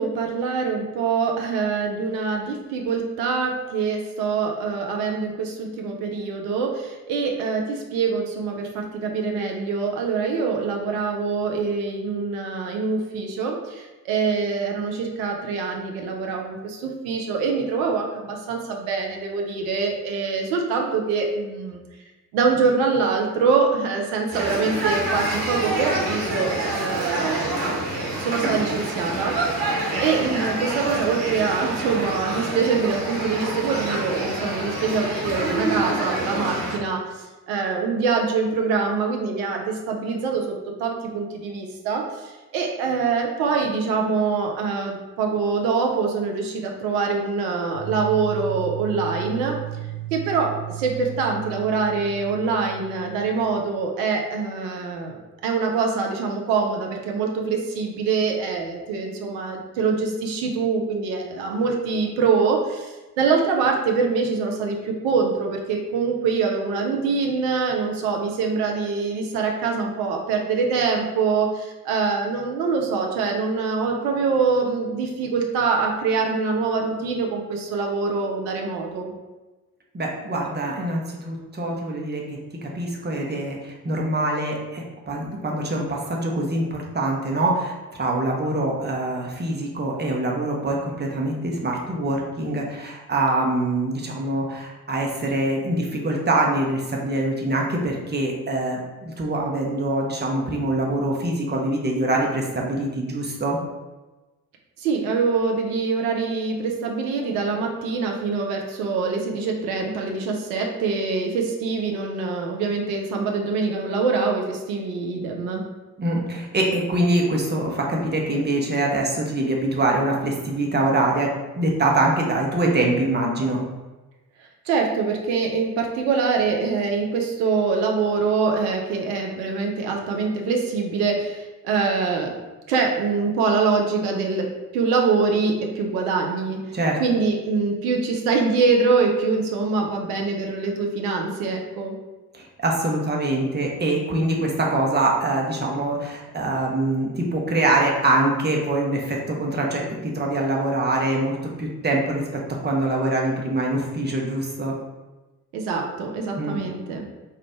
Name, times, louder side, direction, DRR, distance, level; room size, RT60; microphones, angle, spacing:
voice 1, 0.0-21.8 22.3-27.5 28.2-29.6 30.0-49.6 50.1-79.1 104.8-115.6 124.6-132.3 132.7-134.5 134.7-136.6 137.0-141.9 155.5-157.1, right 4 dB, 65° right, 1 dB, 0.7 m, -24 dB
sound 1, 24.3-36.8, right 2 dB, 50° right, 1.3 m, -27 dB
sound 2, 47.7-53.6, right 14 dB, 35° left, 1.3 m, -35 dB
voice 2, 79.9-103.6 116.0-121.3 121.6-123.6 136.7-137.0 142.3-154.7 156.4-156.7, right 2 dB, 20° right, -1 dB, 1.0 m, -24 dB
4.2 x 2.5 x 3.4 m, 1.1 s
figure-of-eight pair, 45°, 46 cm